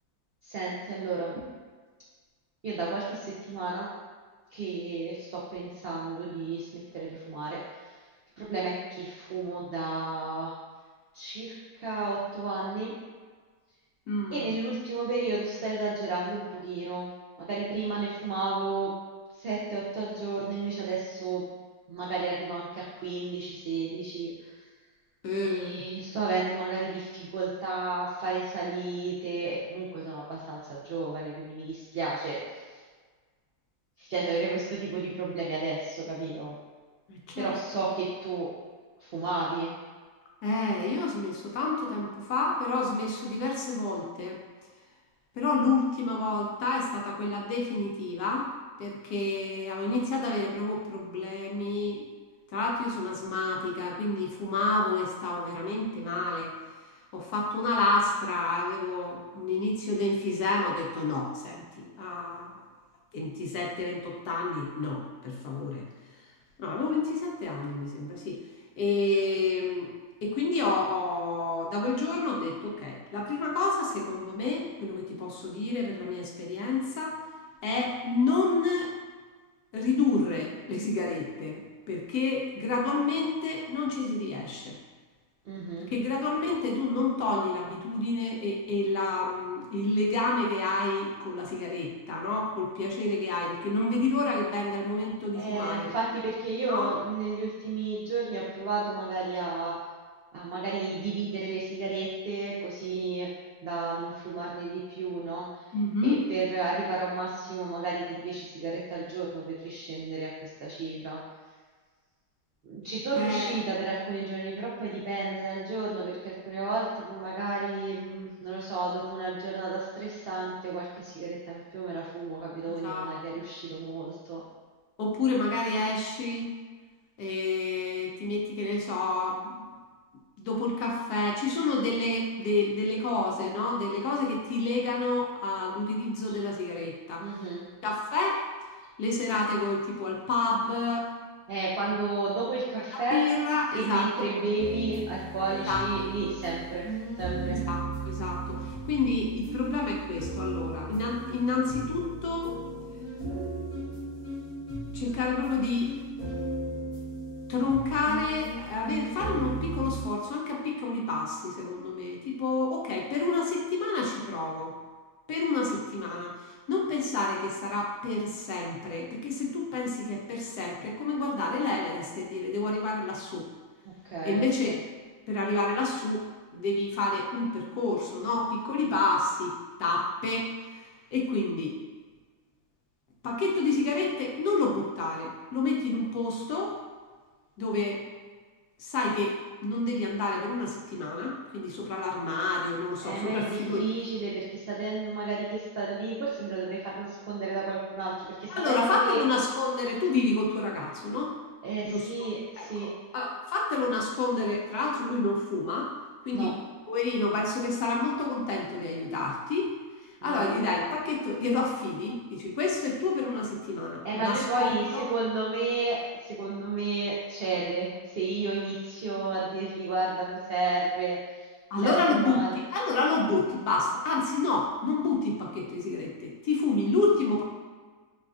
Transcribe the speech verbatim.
Senti, allora, io da qualche settimana che sto pensando di smettere di fumare. Il problema è che fumo da circa otto anni e Mm, nell'ultimo periodo sto esagerando un pochino. Magari prima ne fumavo sette otto al giorno, invece adesso magari arrivo anche a quindici sedici mm, e sto avendo magari difficoltà a fare salite e comunque sono abbastanza giovane, quindi mi dispiace, mi dispiace avere questo tipo di problemi adesso, capito? eh, Però so certo. che tu fumavi. Eh, io ho smesso tanto tempo fa, però ho smesso diverse volte. Però l'ultima volta è stata quella definitiva perché ho iniziato ad avere proprio problemi. Tra l'altro io sono asmatica, quindi fumavo e stavo veramente male. Ho fatto una lastra, avevo un inizio di enfisema, ho detto no, senti, a ventisette ventotto anni, no, per favore. No, avevo ventisette anni, mi sembra, sì. E, e quindi ho, ho- da quel giorno ho detto, ok, la prima cosa, secondo me, quello che ti posso dire per la mia esperienza, è non ridurre le sigarette, perché gradualmente non ci si riesce. Mhm. Perché gradualmente tu non togli l'abitudine e, e la- il legame che hai con la sigaretta, no? Col piacere che hai, perché non vedi l'ora che venga il momento di Eh, fumare, infatti perché io no? negli ultimi giorni ho provato magari a, a magari dividere le sigarette così da non fumarne di più, no? E Mhm. per arrivare a un massimo magari di dieci sigarette al giorno per riscendere a questa cifra. Ci sono Eh, riuscita per alcuni giorni, però poi dipende dal giorno, perché alcune volte poi magari, mh, non lo so, dopo una giornata stressante, qualche sigaretta in più me la fumo, capito? Quindi non è che è esatto. riuscito molto. Oppure magari esci e ti metti, che ne so, dopo il caffè. Ci sono delle, de- delle cose, no? Delle cose che ti legano all'utilizzo della sigaretta. Mhm. Caffè, le serate con tipo al pub, Eh, quando dopo il la caffè birra, e mentre esatto. bevi alcolici, Esatto. lì sempre, sempre. Esatto, esatto. Quindi il problema è questo. Allora, innan- innanzitutto cercare proprio di troncare, avere- fare un piccolo sforzo anche a piccoli passi, secondo me. Tipo, ok, per una settimana ci provo. Per una settimana. Non pensare che sarà per sempre, perché se tu pensi che è per sempre, è come guardare l'Everest e dire devo arrivare lassù. Ok. E invece per arrivare lassù devi fare un percorso, no? Piccoli passi, tappe. E quindi pacchetto di sigarette non lo buttare, lo metti in un posto dove sai che non devi andare per una settimana, quindi sopra l'armadio, non lo so, Eh, ma sopra è il frigo. difficile perché sapendo magari che sta lì, forse me lo dovrei far nascondere da qualcun altro, perché Allora, sapendo fatelo che... nascondere, tu vivi col tuo ragazzo, no? Eh sì, Giusto? sì, Ecco, allora, fatelo nascondere, tra l'altro lui non fuma, no, quindi poverino penso che sarà molto contento di aiutarti. Allora gli dai il pacchetto, glielo affidi, dici questo è tuo per una settimana, Eh, ma lui poi nascondilo. secondo me, secondo me cede. Se io inizio a dirgli guarda mi serve, mi Allora sento lo butti, male. allora lo butti, basta. Anzi no, non butti il pacchetto di sigarette, ti fumi l'ultimo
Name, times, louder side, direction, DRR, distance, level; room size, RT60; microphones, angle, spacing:
voice 1, 0.4-1.4 2.6-3.9 4.5-7.9 8.4-10.5 11.1-12.9 14.3-17.1 17.4-18.9 19.3-21.5 21.9-24.6 25.4-32.8 34.0-36.5 37.4-38.5 39.0-39.7 85.4-85.9 95.3-99.7 100.3-103.3 103.6-105.5 106.0-111.2 112.6-124.4 137.2-137.7 141.5-143.2 143.7-146.8 147.2-147.6 174.0-174.4 193.0-199.2 201.6-202.9 206.3-206.5 210.2-210.5 214.0-221.5 221.8-222.5, right 3 dB, 75° right, -5 dB, 0.5 m, -32 dB
voice 2, 14.1-14.5 25.2-25.8 37.1-37.8 40.4-44.4 45.3-48.5 48.8-52.1 52.5-56.5 57.1-62.6 63.1-65.9 66.6-68.4 68.8-69.9 70.2-77.1 77.6-78.9 79.7-81.6 81.9-84.8 85.9-95.9 96.7-96.9 105.7-106.2 113.1-113.6 122.8-123.1 123.3-123.4 125.0-126.5 127.2-129.7 130.4-137.2 137.8-138.4 139.0-141.1 143.1-144.3 145.6-146.1 147.5-152.5 154.9-155.9 157.5-164.7 165.3-173.4 174.2-174.9 175.3-176.2 176.5-179.5 179.8-180.5 181.1-181.8 183.2-186.7 187.6-188.0 188.8-189.4 189.6-193.8 198.5-201.3 201.8-202.3 202.6-202.7 203.1-205.9 206.3-206.5 206.9-209.7 210.0-215.0 221.7-227.4, left 3 dB, 80° left, -1 dB, 1.1 m, -29 dB
sound 1, 144.6-160.1, right 3 dB, 60° left, 1.3 m, -36 dB
4.8 x 2.4 x 2.4 m, 1.4 s
omnidirectional pair, 1.6 m